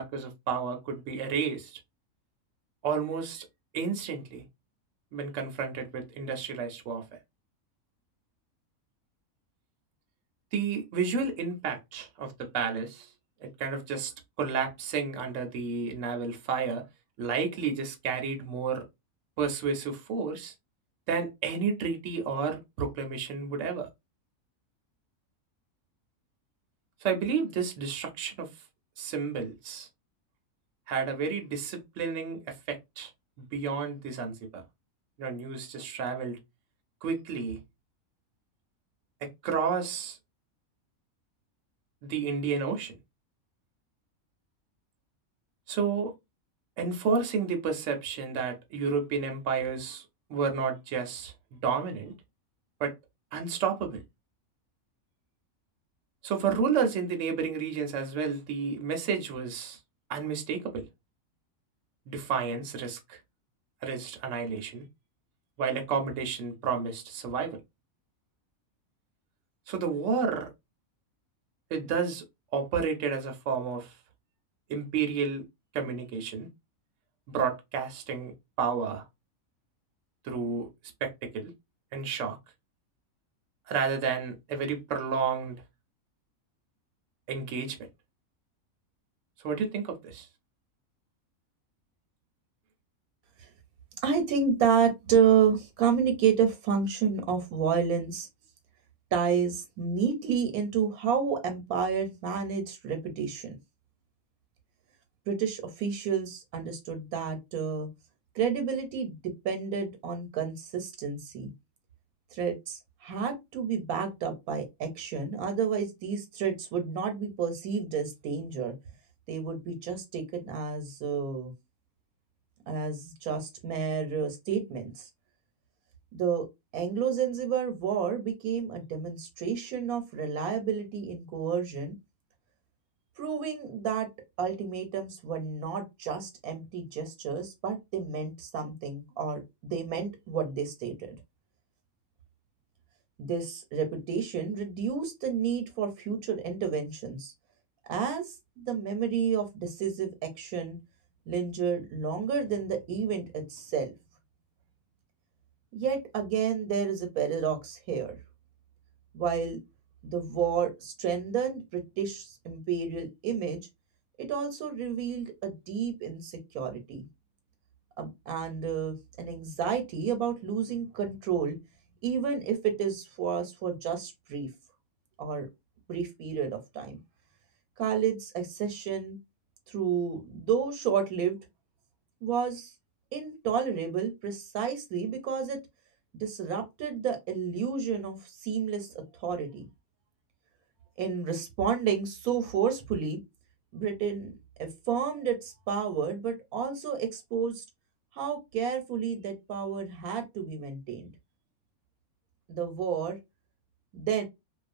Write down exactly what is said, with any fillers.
markers of power could be erased almost instantly when confronted with industrialized warfare. The visual impact of the palace, it kind of just collapsing under the naval fire, likely just carried more persuasive force than any treaty or proclamation would ever. So I believe this destruction of symbols had a very disciplining effect beyond the Zanzibar. You know, news just traveled quickly across the Indian Ocean. So, enforcing the perception that European empires were not just dominant but unstoppable. So, for rulers in the neighboring regions as well, the message was unmistakable: defiance risk, risked annihilation, while accommodation promised survival. So, the war, it does operated as a form of imperial communication, broadcasting power through spectacle and shock rather than a very prolonged engagement. So, what do you think of this? I think that uh, communicative function of violence ties neatly into how empire managed reputation. British officials understood that uh, credibility depended on consistency. Threats had to be backed up by action, otherwise, these threats would not be perceived as danger. They would be just taken as, uh, as just mere uh, statements. The Anglo Zanzibar War became a demonstration of reliability in coercion, proving that ultimatums were not just empty gestures, but they meant something or they meant what they stated. This reputation reduced the need for future interventions, as the memory of decisive action lingered longer than the event itself. Yet again, there is a paradox here. While the war strengthened British imperial image, it also revealed a deep insecurity uh, and uh, an anxiety about losing control, even if it is for for just brief or brief period of time. Khalid's accession, through though short-lived, was intolerable precisely because it disrupted the illusion of seamless authority. In responding so forcefully, Britain affirmed its power but also exposed how carefully that power had to be maintained. The war then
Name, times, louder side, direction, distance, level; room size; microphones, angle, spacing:
voice 1, 0.0-1.8 2.8-3.5 3.7-4.4 5.1-7.0 10.5-13.1 13.4-14.1 14.4-16.8 17.2-18.8 19.4-20.5 21.1-23.9 27.0-28.5 29.0-29.9 30.9-33.1 33.4-34.6 35.2-36.4 37.0-37.6 39.2-40.2 42.0-43.0 45.7-46.1 46.8-50.0 50.3-51.3 51.6-52.1 52.8-52.9 53.3-54.0 56.2-59.8 60.1-60.8 62.1-63.2 63.8-64.8 65.6-67.6 69.7-70.5 71.7-72.2 72.5-73.9 74.7-75.4 75.7-76.5 77.3-78.3 78.6-79.0 80.2-80.7 81.0-81.5 81.9-82.4 83.7-85.6 87.3-87.8 89.4-90.3, right 5 dB, 65° right, 0.9 m, -31 dB
voice 2, 94.0-98.3 99.1-103.6 105.3-107.9 108.3-109.2 109.4-111.5 112.3-118.7 119.3-121.5 122.7-125.1 126.1-126.4 126.7-131.9 133.2-134.1 134.4-141.2 143.2-147.3 147.9-148.3 148.6-150.8 151.3-153.9 155.7-158.2 159.1-159.6 160.0-163.6 164.2-167.1 168.0-171.6 172.0-174.5 175.2-175.5 175.9-177.0 177.8-179.2 179.7-181.4 182.2-182.7 183.1-185.6 186.2-188.9 189.2-189.7 191.0-193.2 193.7-194.3 194.6-197.6 198.2-201.1 202.5-203.2 203.9-204.2, right 7 dB, 85° right, 1.1 m, -30 dB
2.4 x 2.3 x 2.5 m
omnidirectional pair, 1.5 m